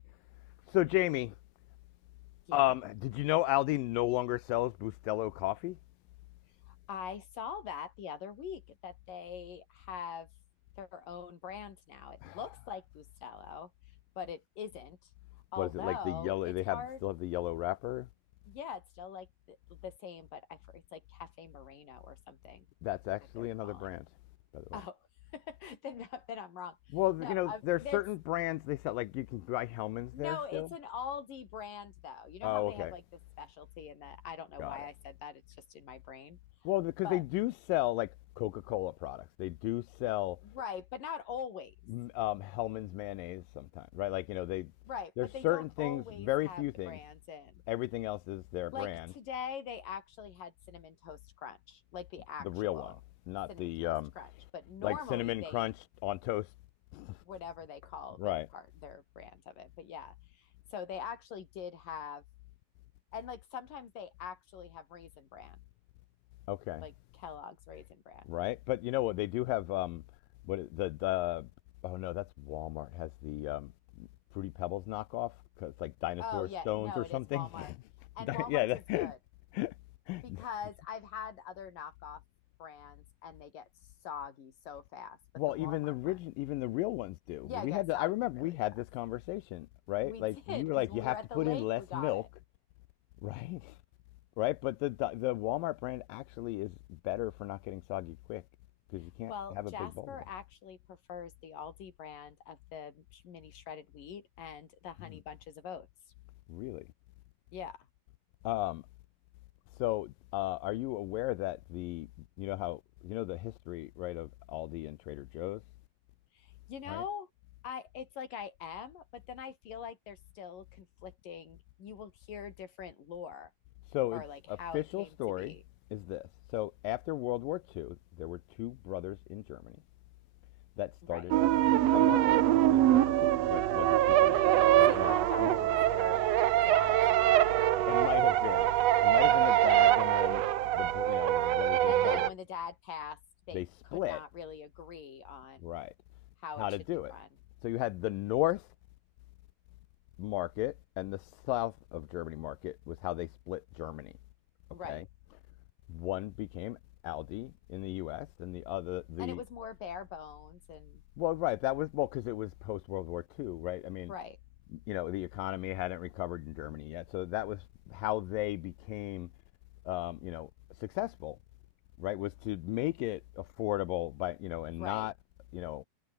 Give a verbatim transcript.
So, Jamie, um, did you know Aldi no longer sells Bustelo coffee? I saw that the other week that they have their own brand now. It looks like Bustelo, but it isn't. What is it like the Although yellow? They it's have hard, still have the yellow wrapper. yeah, it's still like the, the same, but I for it's like Cafe Moreno or something That's that actually they're another calling. brand, by the way. Oh, then then I'm wrong. Well, No, you know, uh, there's it's certain brands they sell, like you can buy Hellman's there no, it's still. an Aldi brand though. You know how Oh, they have okay, like this specialty and that I don't know got why it. I said that. It's just in my brain. Well, because they But do sell like Coca-Cola products. They do sell right, but not always. m- um, Hellman's mayonnaise sometimes, right? Like, you know, they Right, but there's they certain don't things, always very have few the things. brands in. Everything else is their Like brand, today, they actually had cinnamon toast crunch, like the the real one, actual not cinnamon the toast um crunch. But like normally cinnamon they, crunch on toast. whatever they call their Right. part, their brand of it. But yeah, so they actually did have, and like sometimes they actually have Raisin Bran, Okay. like Kellogg's Raisin Bran. Right. But you know what? They do have um what is- the the oh no, that's Walmart has the um Fruity Pebbles knockoff 'cause it's like Oh dinosaur yeah, stones no, or it is something. Walmart, and Di- Yeah. Walmart's is good that- because I've had other knockoff brands and they get soggy so fast, but the Well, even the Walmart one, origin, even the real ones do. yeah, it We had gets the, I soggy remember we really had this fast. conversation, right? We Like you did were because like, when you we were have to at the put in lake, we less got it. milk, right? Right? But the the the Walmart brand actually is better for not getting soggy quick because you can't Well, have a big bowl of Jasper it. actually prefers the Aldi brand of the sh- mini shredded wheat and the honey Mm, bunches of oats. really? Yeah. Um, so uh, are you aware that the you know how you know the history, right, of Aldi and Trader Joe's, You right? know, I it's like I am, but then I feel like there's still conflicting. You will hear different lore So or its like how it official came to story be. is this. So after World War two, there were two brothers in Germany that Right. started up a market, right? Was it supermarket? Supermarket? It might have been. It might have been the dad, and then the br- you know the brothers in And then Turkey. when the dad passed, They they could split, not really agree on right? how it How to should be do it? run. So you had the North market and the South of Germany market was how they split Germany. Right. Okay, one became Aldi in the U S and the other And it the was more bare bones and well, right. That was well because it was post World War two, right? I mean, right. you know, the economy hadn't recovered in Germany yet, so that was how they became, um, you know, successful, right? Was to make it affordable by, you know, and Right. not, you know,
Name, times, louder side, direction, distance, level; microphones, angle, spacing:
voice 1, 0.7-1.4 2.5-5.8 12.2-12.4 15.6-18.1 22.8-24.1 24.5-24.8 26.9-30.7 32.4-32.9 34.6-34.8 36.7-40.4 41.9-44.7 45.2-47.0 47.7-49.1 52.4-52.9 53.3-54.1 54.8-55.7 56.0-56.5 56.9-57.2 58.2-58.5 66.5-66.8 68.3-70.0 70.5-71.5 71.8-73.7 74.0-74.1 74.3-77.7 78.3-79.1 79.5-79.7 80.1-80.4 85.4-92.2 93.2-93.8 94.4-98.4 98.9-100.1 106.5-106.9 108.4-108.8 109.8-112.1 112.4-115.6 116.9-117.0 123.9-124.2 124.5-125.5 125.9-129.8 130.8-131.4 131.9-132.4 132.7-135.1 135.4-135.6 137.9-138.7 139.0-140.4 140.7-142.3 143.5-143.7 143.9-144.2 145.6-145.9 146.6-147.1 147.6-148.7 150.2-154.1 154.9-155.0 155.9-156.8 157.0-159.4 161.2-164.1 164.7-169.3 169.9-170.5 170.8-171.4 172.0-175.1 175.5-175.9, left 19 dB, 90° left, 2.3 m, -34 dB
voice 2, 6.7-10.3 10.8-13.7 14.2-15.0 15.5-17.0 18.5-22.7 23.4-24.0 24.7-25.0 25.3-28.0 30.1-33.0 33.4-35.4 35.7-36.7 37.0-37.2 40.4-41.7 44.9-47.5 48.7-53.0 53.5-54.3 54.5-55.7 57.2-60.5 60.7-62.2 63.1-65.6 66.8-68.3 76.2-77.7 78.2-79.2 80.2-82.2 82.6-83.7 84.0-85.2 85.5-86.2 87.4-88.1 88.4-88.5 90.0-92.3 99.3-105.9 107.5-107.9 116.4-117.3 117.6-123.5 124.1-125.6 131.1-131.3 134.8-136.2 136.7-138.2 139.3-140.0 141.9-143.2 143.5-145.7 146.4-146.7 146.9-147.3 154.7-155.0 159.2-161.0 164.1-164.4 174.8-175.1, left 8 dB, 70° left, 4.5 m, -43 dB
sound 1, 131.3-142.3, right 13 dB, 70° right, 1.6 m, -24 dB
omnidirectional pair, 4.0 m